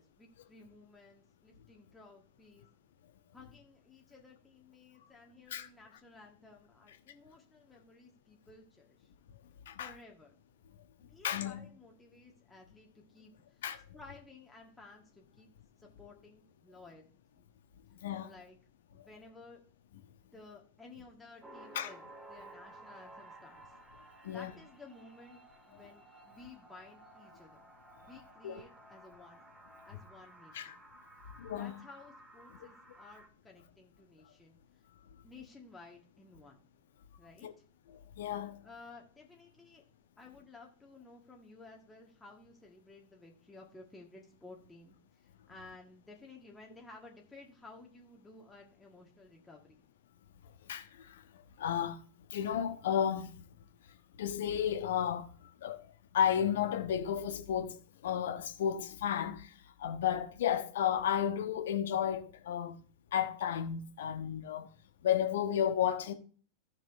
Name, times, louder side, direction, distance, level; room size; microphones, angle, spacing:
voice 1, 0.0-2.7 3.3-9.1 9.8-10.3 11.0-13.6 13.9-15.5 15.8-17.1 17.3-17.5 18.2-18.6 18.9-19.6 20.3-23.7 24.2-25.4 25.7-27.7 28.0-29.4 29.8-30.7 31.5-34.6 35.2-36.7 37.2-37.5 38.6-39.8 40.2-49.8, left 3 dB, 5° left, 1.6 m, -55 dB
voice 2, 11.2-11.7 13.6-13.8 17.9-18.3 19.0-19.1 21.7-21.9 24.2-24.5 28.4-28.6 30.5-30.8 31.4-31.7 37.4-37.5 37.9-38.6 50.6-62.8 63.1-64.7 65.0-66.1, left 9 dB, 60° left, 1.0 m, -33 dB
sound 1, 21.4-33.3, right 2 dB, 10° right, 1.8 m, -55 dB
15.5 x 6.2 x 2.6 m
figure-of-eight pair, 90°, 0 cm